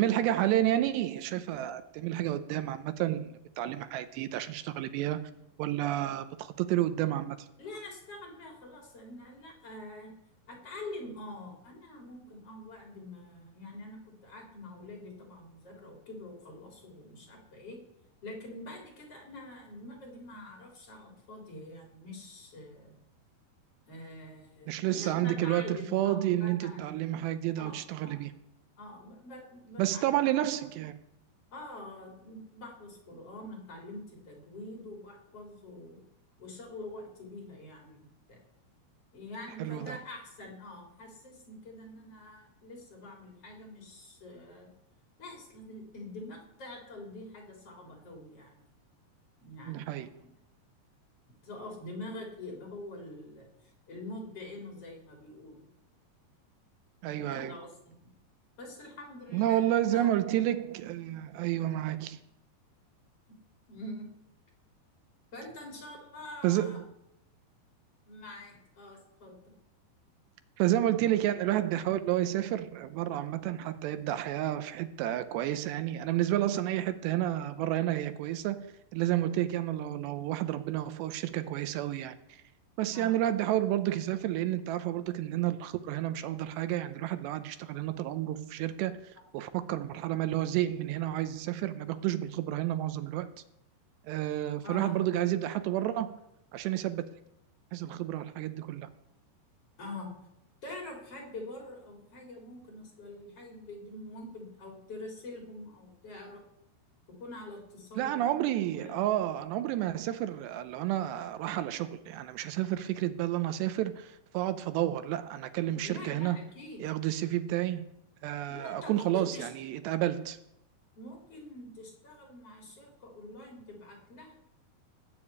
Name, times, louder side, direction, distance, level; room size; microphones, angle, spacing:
voice 1, 0.0-5.2 5.6-7.5 24.7-28.3 29.8-30.9 39.6-40.0 49.7-50.1 57.0-57.5 59.3-62.2 66.4-66.8 70.6-82.2 82.8-93.3 94.0-96.1 96.5-97.1 97.7-98.9 108.0-116.4 116.8-117.9 118.2-120.4, right 13 dB, 85° right, 2.9 m, -30 dB
voice 2, 7.6-10.1 10.5-17.8 18.2-23.0 23.9-26.9 27.6-28.2 28.8-30.2 31.5-36.0 36.4-38.4 39.1-44.7 45.2-48.6 49.4-50.4 51.4-55.6 57.1-57.9 58.6-59.7 59.9-60.1 63.7-64.1 65.3-66.8 68.1-69.4 82.9-83.2 94.6-95.0 99.8-100.1 100.6-106.4 107.2-108.2 108.8-108.9 115.8-116.9 118.5-119.5 121.0-124.3, left 2 dB, 35° left, 4.0 m, -45 dB
19.0 x 7.0 x 8.4 m
omnidirectional pair, 5.0 m